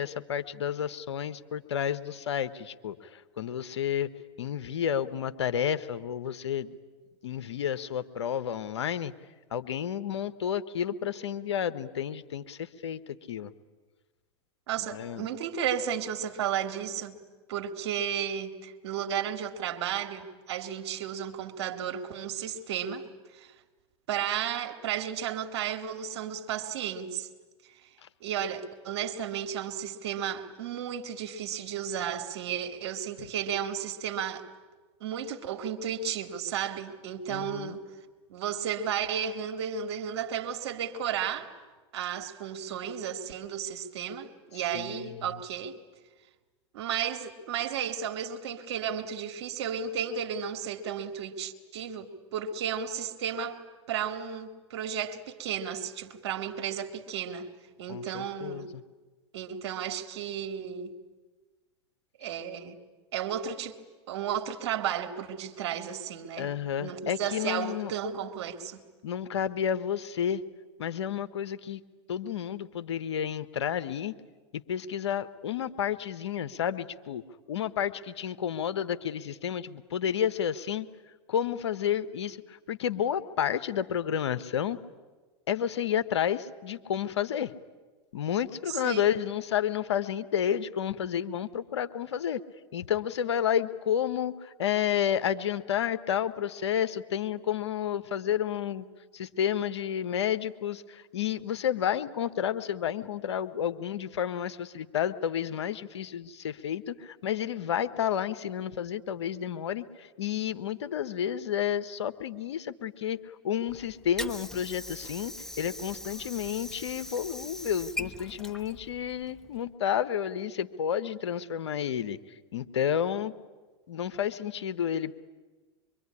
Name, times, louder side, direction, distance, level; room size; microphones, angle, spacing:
voice 1, 0.0-4.1 4.4-6.7 7.2-9.1 9.5-13.5 14.9-15.3 33.2-33.3 37.3-37.8 44.7-45.4 57.9-58.8 66.4-67.9 69.0-70.4 70.8-71.8 72.1-74.1 74.5-77.2 77.5-80.9 81.3-84.8 85.5-87.5 88.1-92.4 92.7-98.9 99.1-123.3 123.9-125.1, left 9 dB, 80° left, 1.2 m, -31 dB
voice 2, 14.7-17.1 17.5-23.0 23.3-23.5 24.1-27.3 27.8-27.9 28.2-34.4 35.0-37.8 38.3-41.5 41.9-45.7 46.7-53.6 53.9-57.5 57.8-58.7 59.3-61.0 62.2-62.8 63.1-63.8 64.1-66.5 66.8-68.8 88.7-89.0, right 8 dB, 70° right, 2.4 m, -33 dB
Water / Sink (filling or washing), 113.7-119.7, left 1 dB, 5° left, 1.3 m, -41 dB
24.5 x 24.0 x 9.9 m
hypercardioid pair, 95°, 14 cm